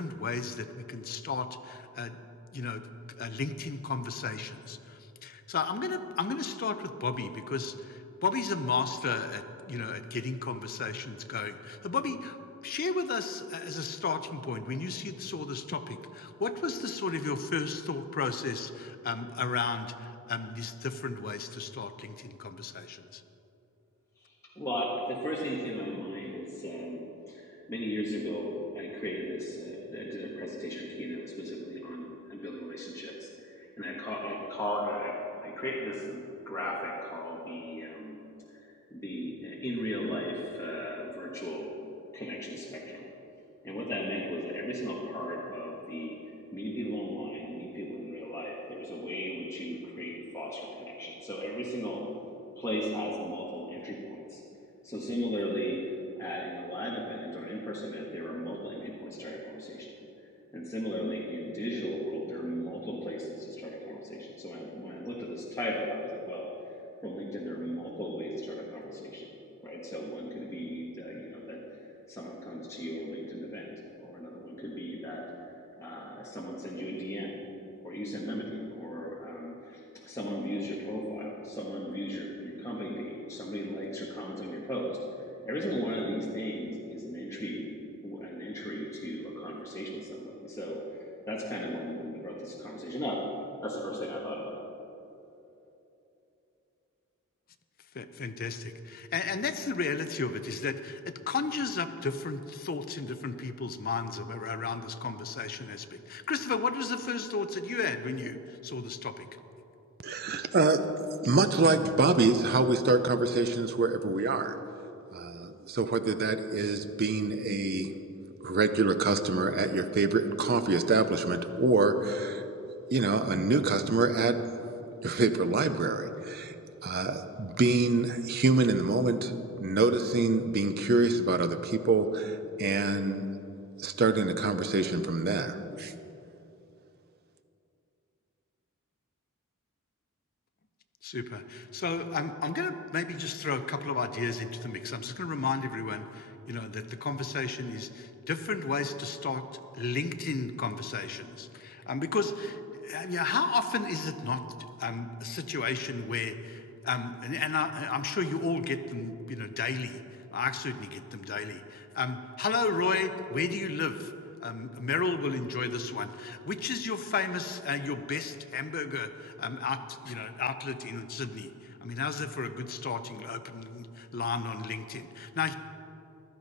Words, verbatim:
ways that we can start, uh, you know, uh, LinkedIn conversations. So I'm gonna I'm gonna start with Bobby, because Bobby's a master at, you know, at getting conversations going. So Bobby, share with us as a starting point, when you see, saw this topic, what was the sort of your first thought process um, around um, these different ways to start LinkedIn conversations? Well, the first thing that came to my mind is um, many years ago, I created this, uh, I did a presentation keynote specifically on, on building relationships. And I call, I call, I, I created this graphic called the, um, the uh, in real life uh, virtual connection spectrum. And what that meant was that every single part of the meeting people online and meeting people in real life, there was a way in which you create and foster connection. So every single place has multiple entry points. So similarly, at a live event or an in-person event, there are multiple entry points to start a conversation. And similarly, in the digital world, there are multiple places to start a conversation. So when, when I looked at this title, I was like, well, from LinkedIn, there are multiple ways to start a conversation, right? So one could be that, you know, that someone comes to your LinkedIn event, or another one could be that uh, someone sends you a D M, or you send them a D M, or um, someone views your profile, someone views your, your company page, somebody likes or comments on your post. Every single one of these things is an entry, an entry to a conversation with somebody. So that's kind of when we brought this conversation up. That's the first thing I thought about. Fantastic. And, and that's the reality of it, is that it conjures up different thoughts in different people's minds around this conversation aspect. Christopher, what was the first thoughts that you had when you saw this topic? Uh, much like Bobby's, how we start conversations wherever we are. Uh, so whether that is being a regular customer at your favorite coffee establishment, or, you know, a new customer at your favorite library. Uh, being human in the moment, noticing, being curious about other people, and starting a conversation from there. Super. So I'm, I'm going to maybe just throw a couple of ideas into the mix. I'm just going to remind everyone, you know, that the conversation is different ways to start LinkedIn conversations. Um, because, uh, yeah, how often is it not um, a situation where Um, and, and I, I'm sure you all get them, you know, daily. I certainly get them daily. Um, Hello, Roy. Where do you live? Um, Meryl will enjoy this one. Which is your famous, uh, your best hamburger um, out, you know, outlet in Sydney? I mean, how's that for a good starting opening line on LinkedIn? Now,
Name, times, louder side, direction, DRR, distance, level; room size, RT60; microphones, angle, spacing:
voice 1, 0.0-2.2 2.5-2.9 3.2-12.4 12.6-23.2 97.9-109.3 141.0-149.4 149.7-154.4 154.8-160.0 160.3-164.1 164.4-175.5, left 4 dB, 45° left, 10 dB, 0.6 m, -33 dB
voice 2, 24.2-38.2 38.5-41.8 42.1-43.0 43.6-46.2 46.5-52.0 52.5-54.4 54.8-59.9 60.5-66.5 67.0-69.3 69.6-75.5 75.8-77.4 77.8-85.0 85.4-87.7 88.0-93.2 93.6-94.6, equal, 15° left, -4 dB, 1.4 m, -37 dB
voice 3, 110.0-114.5 115.1-117.9 118.4-122.4 122.9-124.4 124.6-124.7 125.0-126.5 126.8-129.3 129.6-133.3 133.8-135.9, right 3 dB, 45° right, 11 dB, 0.6 m, -26 dB
15.5 x 12.0 x 4.1 m, 2.9 s
head